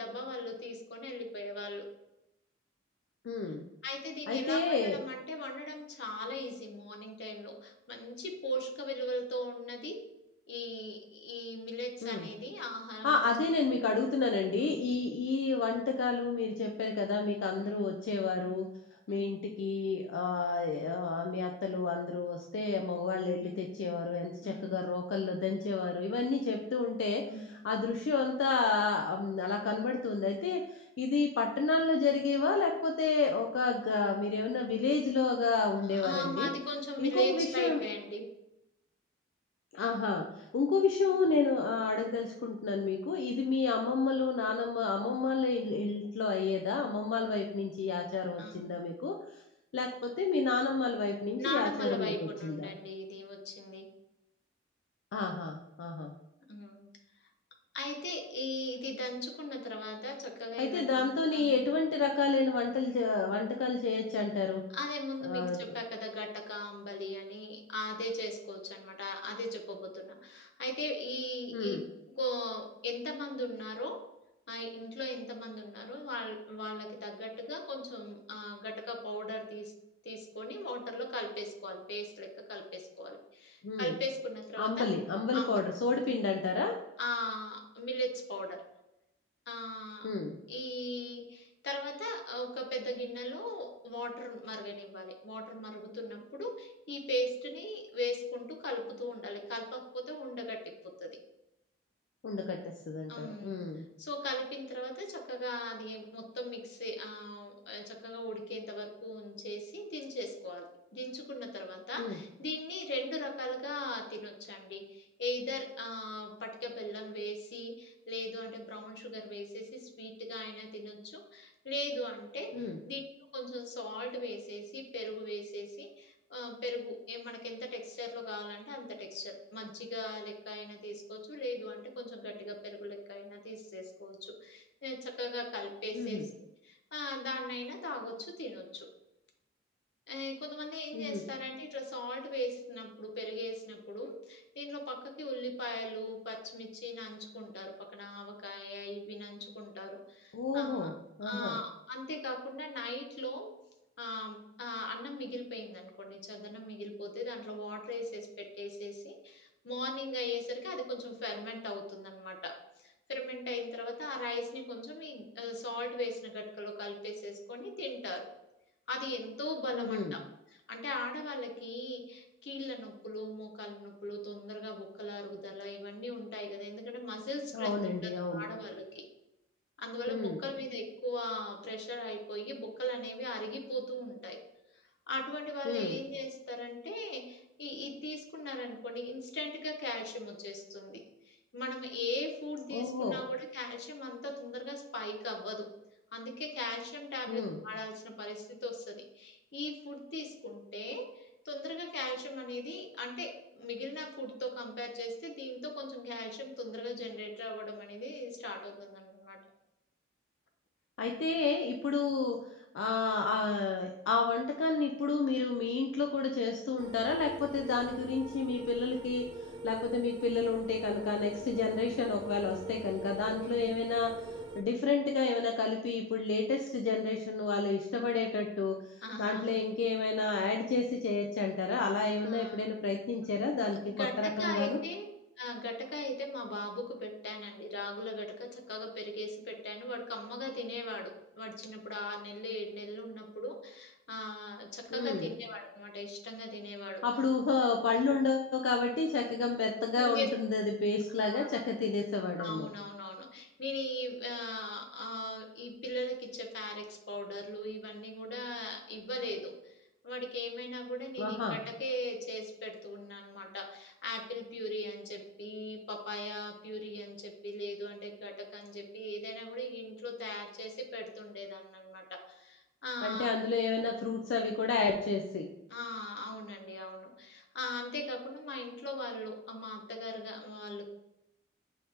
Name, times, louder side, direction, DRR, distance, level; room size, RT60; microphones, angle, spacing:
voice 1, 0.0-1.8 3.8-4.6 4.9-10.0 10.5-13.3 14.6-14.8 16.8-17.0 17.6-17.9 18.4-18.7 19.1-19.3 22.6-22.8 23.4-23.6 24.4-24.7 25.1-25.3 27.3-27.5 35.9-38.2 48.4-48.7 51.4-53.9 56.5-56.9 57.7-61.0 61.3-61.5 64.7-71.8 72.1-74.0 74.5-79.7 80.0-85.0 85.3-85.6 86.1-86.3 87.0-88.6 89.5-90.1 90.5-100.7 101.0-101.1 103.1-103.7 104.0-110.6 110.9-123.0 123.3-136.3 136.6-138.9 140.1-150.9 151.2-153.5 154.0-162.5 163.1-168.2 168.9-170.2 170.7-179.0 179.8-184.4 185.1-191.0 191.3-195.7 196.1-209.4 223.4-223.7 229.0-229.6 232.2-232.7 233.9-235.0 235.4-241.1 241.4-247.0 249.9-250.3 251.2-251.5 252.4-259.7 260.0-273.3 275.7-280.9, left 1 dB, 65° left, 3 dB, 0.7 m, -39 dB
voice 2, 3.2-3.6 4.3-5.0 12.0-12.3 13.0-18.6 19.1-36.5 37.0-37.8 39.7-49.2 49.7-52.7 55.1-56.1 60.6-64.6 65.2-65.6 71.5-71.8 83.6-84.0 84.6-86.8 90.0-90.3 102.2-102.6 102.9-103.8 112.0-112.2 122.5-122.8 135.9-136.2 140.9-141.2 150.3-150.9 151.2-151.6 169.7-170.1 177.5-178.4 180.1-180.4 185.6-186.0 192.7-193.2 197.3-197.6 211.0-234.8 244.9-245.3 247.0-252.7 261.2-261.6 273.0-275.5, left 4 dB, 80° left, 3 dB, 0.4 m, -31 dB
sound 1, 216.8-224.6, right 2 dB, 25° right, 0.3 m, -43 dB
5.5 x 3.3 x 2.8 m, 0.86 s
head